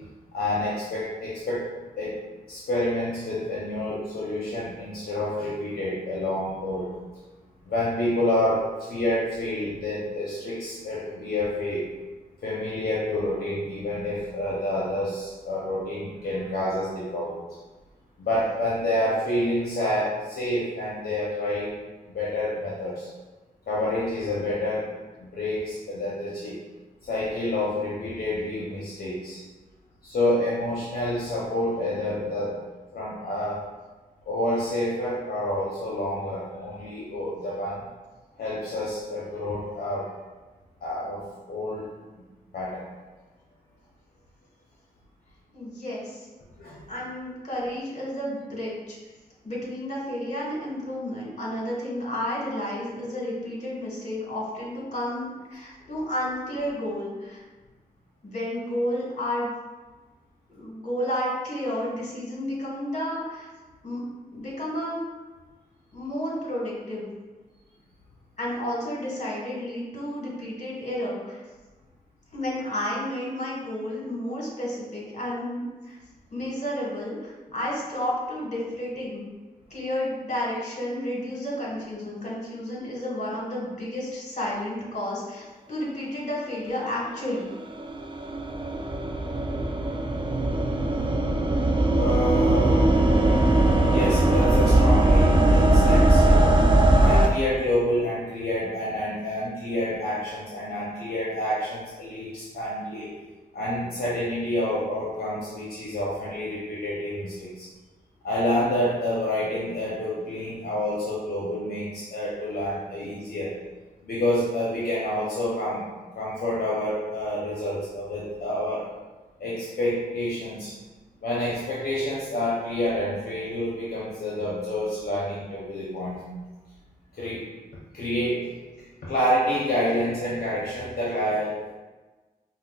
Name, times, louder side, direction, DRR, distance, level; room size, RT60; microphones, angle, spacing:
voice 1, 0.3-1.7 2.0-2.2 2.5-6.9 7.6-11.9 12.4-17.4 18.2-21.8 22.1-23.1 23.7-24.9 25.2-26.6 27.0-29.4 30.0-32.6 32.9-33.6 34.3-37.9 38.4-40.1 40.8-41.9 42.5-42.9 46.6-46.8 91.9-92.9 93.9-96.6 97.0-103.1 103.5-107.7 108.2-113.5 114.0-115.8 116.1-118.9 119.4-120.8 121.2-126.2 127.1-127.5 127.9-131.6, left 1 dB, 70° left, -6 dB, 0.6 m, -28 dB
voice 2, 45.5-46.3 46.9-49.0 49.4-57.4 58.2-59.5 60.5-63.5 63.8-64.0 64.3-65.0 65.9-67.1 68.4-71.4 72.3-76.0 76.3-79.3 79.7-87.5, left 1 dB, 45° left, -4 dB, 1.4 m, -31 dB
sound 1, 87.6-97.3, right 1 dB, 30° right, 0.4 m, -20 dB
5.3 x 2.0 x 2.3 m, 1.2 s
cardioid pair, 45°, 16 cm